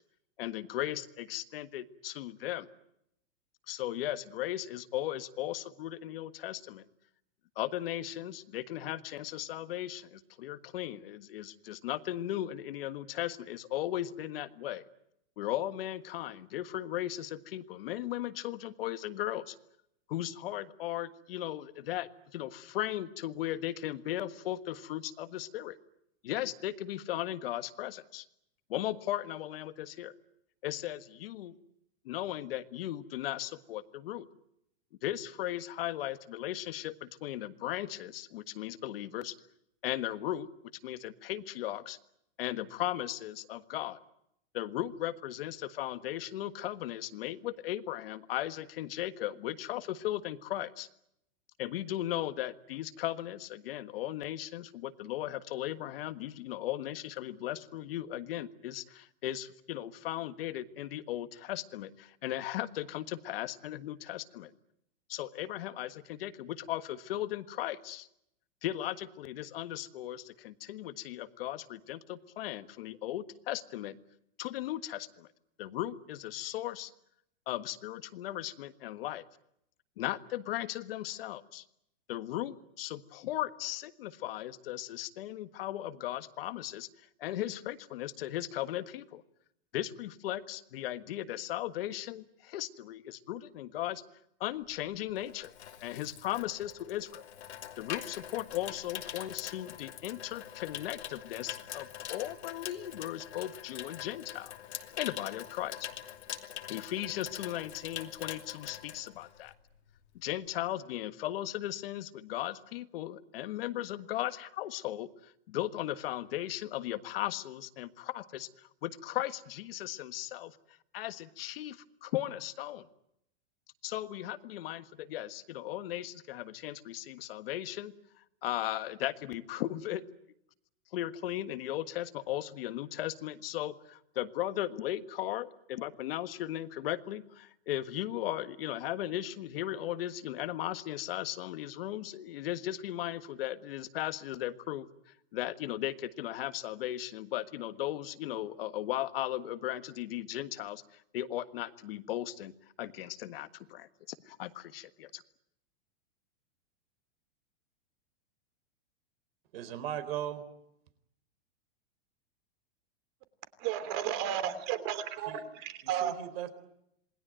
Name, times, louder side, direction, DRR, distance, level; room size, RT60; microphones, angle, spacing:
voice 1, 0.4-2.7 3.7-6.8 7.6-14.8 15.4-19.5 20.1-25.8 26.2-28.2 28.7-30.1 30.6-31.6 32.0-34.3 35.0-39.3 39.8-40.5 40.8-42.0 42.4-44.0 44.5-50.9 51.6-64.5 65.1-68.1 68.6-74.0 74.4-75.3 75.6-76.9 77.5-79.2 80.0-81.6 82.1-86.9 87.2-89.2 89.7-94.0 94.4-95.5 95.8-97.2 97.8-104.6 105.0-105.9 106.7-109.5 110.1-120.6 120.9-122.9 123.8-127.9 128.4-130.0 130.9-152.5 152.8-155.2, left 13 dB, 60° left, 11 dB, 1.6 m, -37 dB
Water tap faucet / Sink (filling or washing), 94.6-109.7 110.0-110.3, left 10 dB, 85° left, 2.9 m, -44 dB
voice 2, 159.5-160.4 165.3-165.4 165.8-166.5, right 10 dB, 60° right, 12 dB, 4.2 m, -37 dB
voice 3, 163.6-166.2, right 10 dB, 40° right, 11 dB, 3.1 m, -33 dB
27.5 x 21.0 x 9.1 m, 0.78 s
supercardioid pair, 155°, 32 cm